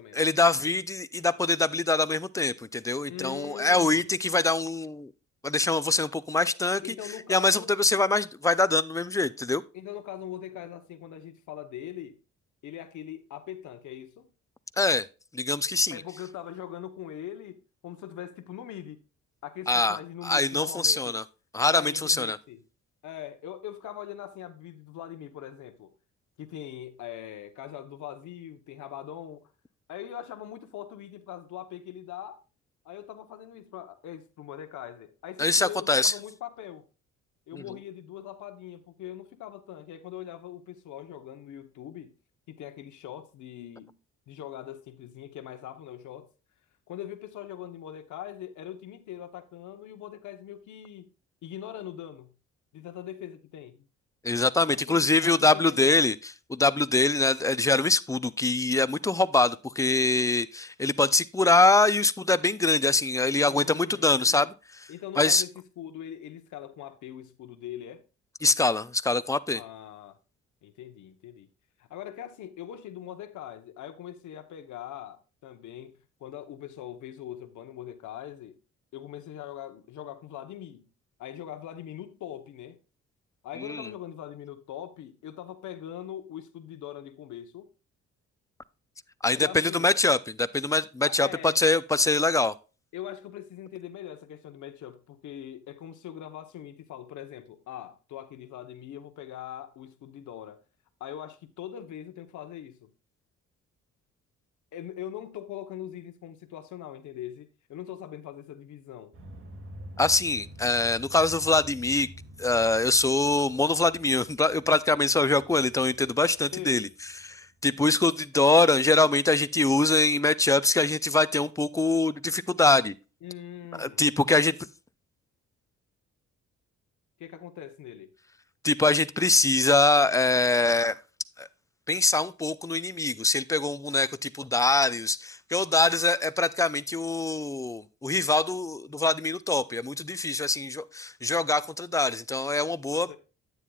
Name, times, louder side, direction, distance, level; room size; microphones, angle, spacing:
voice 1, 0.1-5.1 5.4-6.8 7.3-9.6 14.8-15.1 15.3-16.0 19.7-20.0 20.2-21.2 21.5-22.4 35.4-36.1 54.2-56.2 56.5-64.9 65.2-65.4 68.4-69.6 83.6-83.9 89.2-92.5 110.0-112.1 112.4-116.9 117.2-122.9 123.8-124.6 128.6-131.0 131.4-131.5 131.9-143.1, left 3 dB, 10° left, 0.4 m, -24 dB
voice 2, 3.1-4.1 6.4-6.5 6.8-7.8 9.7-12.2 12.6-14.3 15.9-19.0 19.4-21.2 21.7-22.6 23.0-25.9 26.4-29.4 29.9-32.4 32.8-36.8 37.5-42.1 42.5-44.0 44.3-46.3 46.9-51.1 51.4-52.3 52.7-53.9 54.7-55.9 63.2-64.5 64.9-68.0 69.5-70.2 70.6-71.5 71.8-75.9 76.2-78.6 78.9-80.9 81.2-82.8 83.4-87.7 89.4-90.0 91.0-91.6 92.9-100.6 101.0-102.9 104.7-109.1 116.5-116.9 123.2-124.1 127.2-128.1 143.1-143.2, left 11 dB, 75° left, 0.9 m, -41 dB
sound 1, 109.1-117.6, equal, 45° right, 2.3 m, -48 dB
9.8 x 9.2 x 2.3 m
cardioid pair, 90°, 30 cm